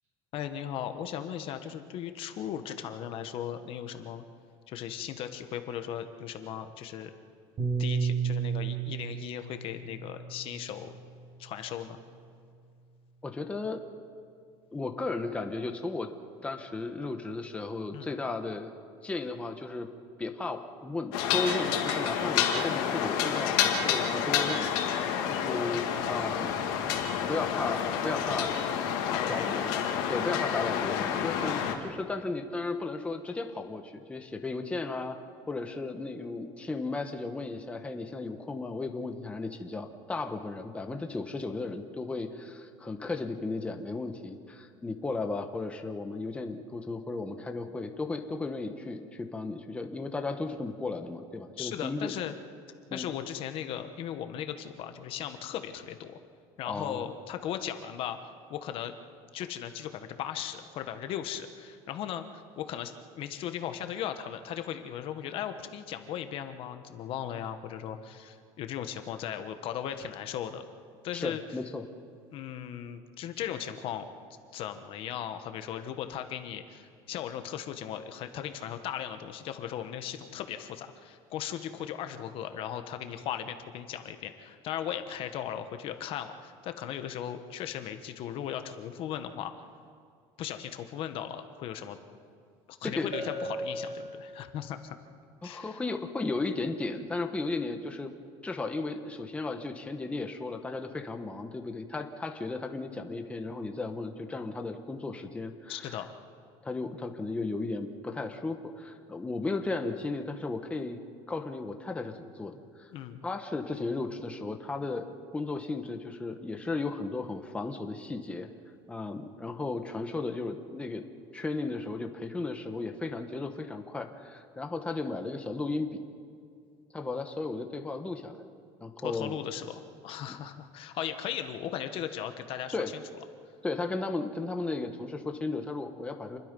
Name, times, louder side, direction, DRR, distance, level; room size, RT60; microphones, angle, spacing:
voice 1, 0.3-4.2 4.7-7.1 7.8-11.0 11.4-12.0 17.9-18.1 29.0-29.6 51.6-52.3 52.9-56.2 56.6-58.2 58.5-58.9 59.3-70.7 71.0-71.6 72.3-74.1 74.5-89.5 90.4-92.0 92.7-95.0 95.4-95.8 105.7-106.1 112.9-113.2 129.0-133.0, left 10 dB, 50° left, 8 dB, 1.3 m, -37 dB
Piano, 7.6-12.0, right 6 dB, 35° right, 6.2 m, -33 dB
voice 2, 13.2-13.8 14.7-16.1 16.4-18.7 19.0-19.9 20.2-26.6 27.3-28.5 29.3-29.7 30.1-35.2 35.5-52.1 52.9-53.1 56.7-57.1 71.1-71.8 92.8-93.1 95.4-98.1 98.4-106.0 106.6-111.0 111.3-112.9 113.2-115.0 115.3-118.5 118.9-121.0 121.3-126.0 126.9-128.4 128.8-129.3 132.7-132.9 133.6-136.4, left 3 dB, 10° left, 5 dB, 1.2 m, -35 dB
Ambiente - campo con bandera tranquilo, 21.1-31.7, left 8 dB, 90° left, 2.2 m, -29 dB
Bell, 93.1-94.8, equal, 75° right, 7.8 m, -38 dB
28.0 x 21.5 x 5.4 m, 2.2 s
cardioid pair, 150°, 11 cm